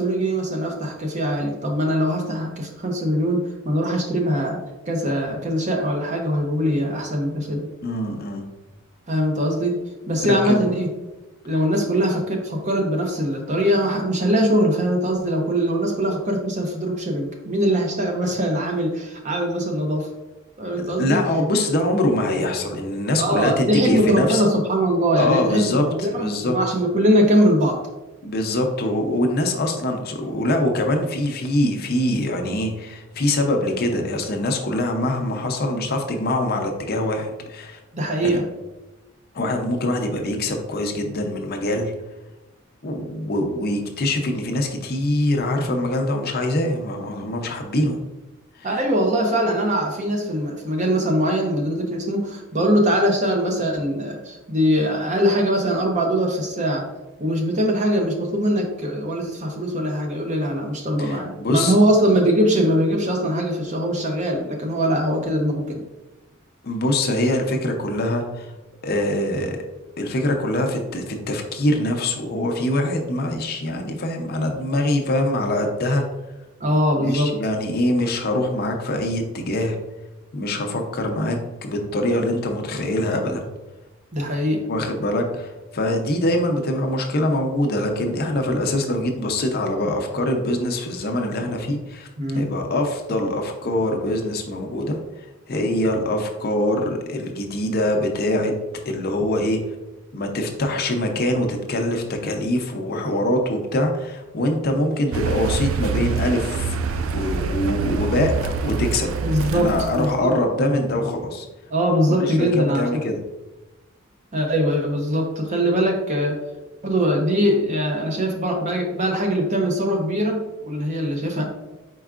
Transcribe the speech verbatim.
مليون جنيه مثلا افتح كافيه عالي. طب ما انا لو هفتح كافيه خمسة مليون ما انا اروح اشتري بها كذا كذا شقه ولا حاجه وهيجيبوا لي احسن من الكافيه ده. امم فاهم انت قصدي؟ بس هي عامه ايه، لو الناس كلها فكرت فكرت بنفس الطريقه مش هنلاقي شغل. فاهم انت قصدي؟ لو كل لو الناس كلها فكرت مثلا في دروب شيبنج، مين اللي هيشتغل مثلا عامل عامل مثلا نظافه؟ فاهم انت لا، قصدي؟ هو بص، ده عمره ما هيحصل ان الناس كلها اه دي تتجه في حكمه ربنا نفس. سبحان الله، يعني اه تحس بالظبط ربنا بالظبط عشان كلنا نكمل بعض. بالظبط و- والناس اصلا، ولا وكمان في في في يعني ايه، في سبب لكده. اصل الناس كلها مهما حصل مش هتعرف تجمعهم على اتجاه واحد. ده يعني حقيقه. واحد ممكن واحد يبقى بيكسب كويس جدا من مجال، و- ويكتشف ان في ناس كتير عارفه المجال ده ومش عايزاه، ما- ما- هم مش حابينه. ايوه والله فعلا، انا في ناس في الم- في مجال مثلا معين بدون ذكر اسمه، بقول له تعالى اشتغل مثلا، دي اقل حاجه مثلا اربعة دولار في الساعه، ومش بتعمل حاجه، مش مطلوب منك ولا تدفع فلوس ولا حاجه، يقول لي لا لا مش طالبه معايا، مع ان هو بص اصلا ما بيجيبش ما بيجيبش اصلا حاجه في الشغل، هو مش شغال، لكن هو لا هو كده دماغه كده. بص هي الفكره كلها، آه، الفكرة كلها في الت- في التفكير نفسه. هو في واحد معلش يعني فاهم، أنا دماغي فاهم على قدها، اه مش بالظبط. يعني إيه، مش هروح معاك في أي اتجاه، مش هفكر معاك بالطريقة اللي أنت متخيلها أبدا. ده حقيقي. واخد بالك؟ فدي دايما بتبقى مشكلة موجودة. لكن احنا في الأساس لو جيت بصيت على بقى أفكار البيزنس في الزمن اللي احنا فيه، مم. هيبقى أفضل أفكار بيزنس موجودة هي الأفكار الجديدة بتاعت اللي هو إيه، ما تفتحش مكان وتتكلف تكاليف وحوارات وبتاع، وانت ممكن تبقى وسيط ما بين ألف و- و- وباء وتكسب. بالظبط انا اروح بالظبط. اقرب ده من ده وخلاص. اه كل بالظبط الشركات جدا على بتعمل فكره. كده. آه، ايوه ايوه بالظبط، خلي بالك آه، برضو دي، آه، انا شايف بقى, بقى بقى الحاجه اللي بتعمل ثوره كبيره، واللي هي اللي شايفها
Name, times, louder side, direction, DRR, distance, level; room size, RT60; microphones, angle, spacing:
voice 1, 0.0-4.6 4.9-7.7 9.1-9.8 10.1-10.9 11.4-20.1 20.6-21.2 23.2-27.8 37.9-38.4 48.6-56.9 57.2-65.8 76.6-77.3 84.1-84.7 92.2-92.5 109.2-110.3 111.7-113.0 114.3-116.4 116.8-121.5, equal, 35° right, 2 dB, 0.7 m, -22 dB
voice 2, 7.8-8.4 10.1-10.6 20.8-24.4 25.2-26.6 28.2-37.8 38.2-38.4 39.3-41.9 42.8-48.0 48.6-48.7 61.0-61.7 66.6-68.5 68.8-69.6 70.0-76.0 77.0-79.8 80.3-83.4 84.7-92.1 92.3-98.5 98.8-99.6 100.1-109.1 109.4-111.5 112.2-113.2, left 1 dB, 45° left, 3 dB, 0.6 m, -24 dB
Car, 105.1-110.3, right 5 dB, 65° right, 0.3 m, -26 dB
4.6 x 4.4 x 2.4 m, 1.0 s
head